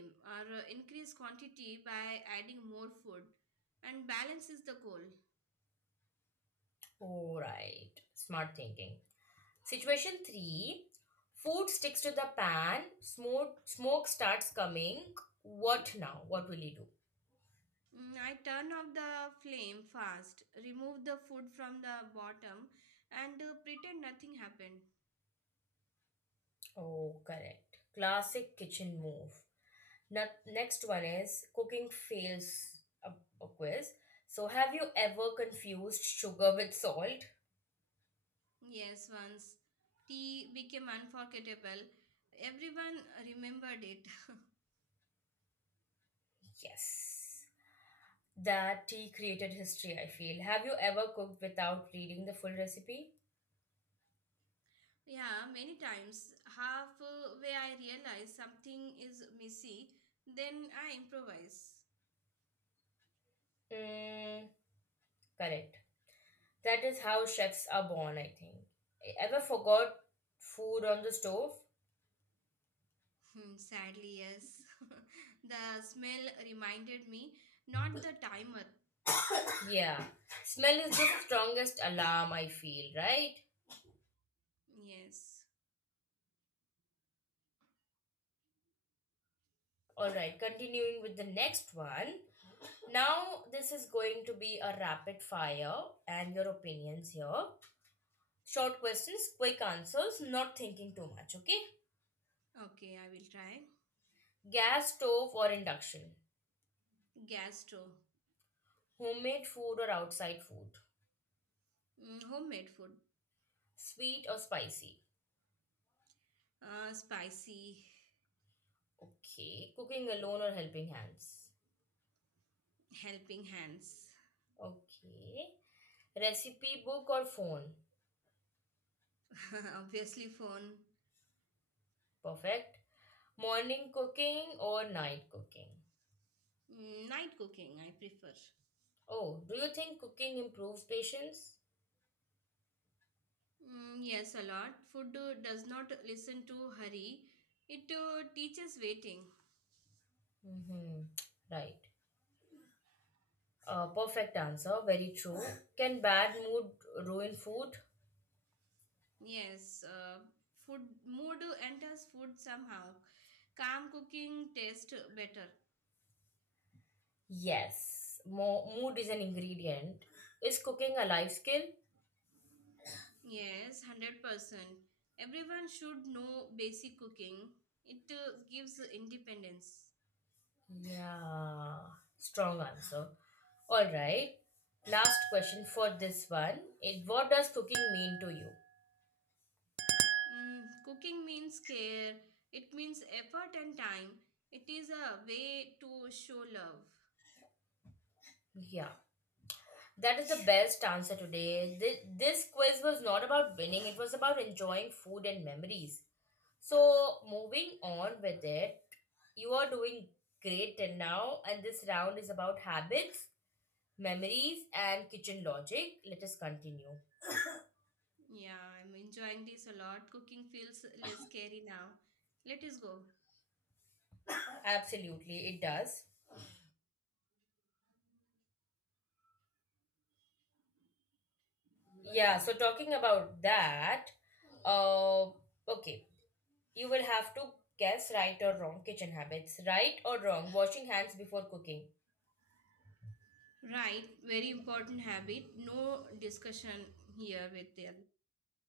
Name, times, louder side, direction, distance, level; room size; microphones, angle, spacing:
voice 1, 0.0-3.3 3.8-5.2 17.9-24.9 38.6-39.5 40.1-42.0 42.3-44.5 55.1-60.0 60.3-61.7 73.3-78.8 84.7-85.4 102.5-103.8 107.2-108.0 112.0-113.0 116.6-118.1 122.9-124.3 129.3-130.9 136.7-138.5 143.6-147.4 147.7-149.4 159.2-160.3 160.7-165.6 172.5-174.9 175.2-177.6 177.8-179.8 190.3-194.2 194.5-197.0 218.2-222.0 222.4-223.1 228.1-228.2 242.7-242.8 243.2-248.0, right 5 dB, 85° right, 0.7 m, -46 dB
voice 2, 7.0-7.8 8.3-9.0 9.7-10.8 11.4-15.1 15.4-16.8 26.8-27.5 28.0-29.3 30.1-32.7 33.0-33.9 34.3-37.3 46.6-47.3 48.4-53.1 63.7-64.5 65.4-65.7 66.6-68.6 69.0-70.0 70.4-71.6 77.9-78.0 79.1-83.3 83.7-83.8 90.0-97.5 98.5-101.7 104.4-106.1 109.0-110.7 113.8-114.9 119.2-121.2 124.6-124.8 125.0-125.5 126.2-127.8 132.2-132.7 133.4-135.7 139.1-141.5 150.4-151.1 151.5-151.7 153.7-157.8 167.3-167.8 168.2-171.7 172.8-173.1 180.7-183.1 183.7-184.3 184.8-188.5 198.2-199.0 199.5-205.9 206.6-208.8 209.4-210.1 210.4-213.2 214.0-217.0 217.2-217.6 221.0-221.3 224.3-226.0 226.3-226.6 231.9-234.1 234.5-235.3 235.7-236.0 236.8-241.8, left 2 dB, 10° left, 0.9 m, -37 dB
sound 1, 185.0-185.8 187.7-188.5 189.8-190.8, right 10 dB, 55° right, 0.4 m, -36 dB
7.5 x 3.4 x 4.9 m
head